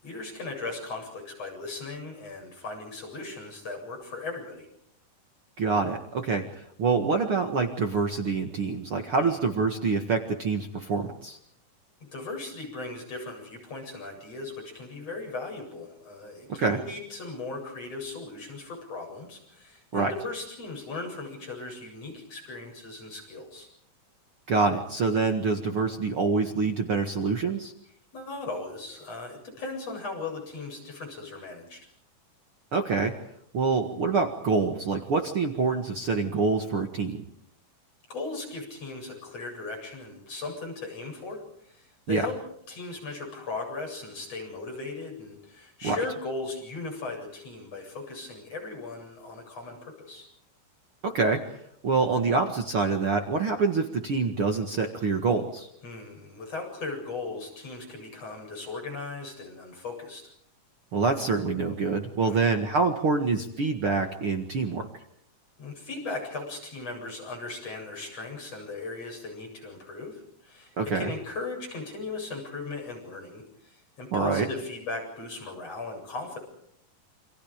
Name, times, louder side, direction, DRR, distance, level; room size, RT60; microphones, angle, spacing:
voice 1, 0.0-4.7 9.2-9.4 12.0-23.7 28.1-31.8 38.1-42.4 42.7-50.3 55.8-60.2 62.2-62.5 65.6-76.4, left 3 dB, 45° left, 1 dB, 9.1 m, -38 dB
voice 2, 5.6-11.4 16.5-16.8 19.9-20.1 24.5-27.7 32.7-33.1 33.5-37.2 42.1-42.3 45.8-46.0 51.0-51.4 51.8-55.7 60.9-64.9 70.8-71.1 74.1-74.5, right 4 dB, 45° right, 4 dB, 2.3 m, -26 dB
29.0 x 27.0 x 5.1 m, 0.70 s
omnidirectional pair, 3.8 m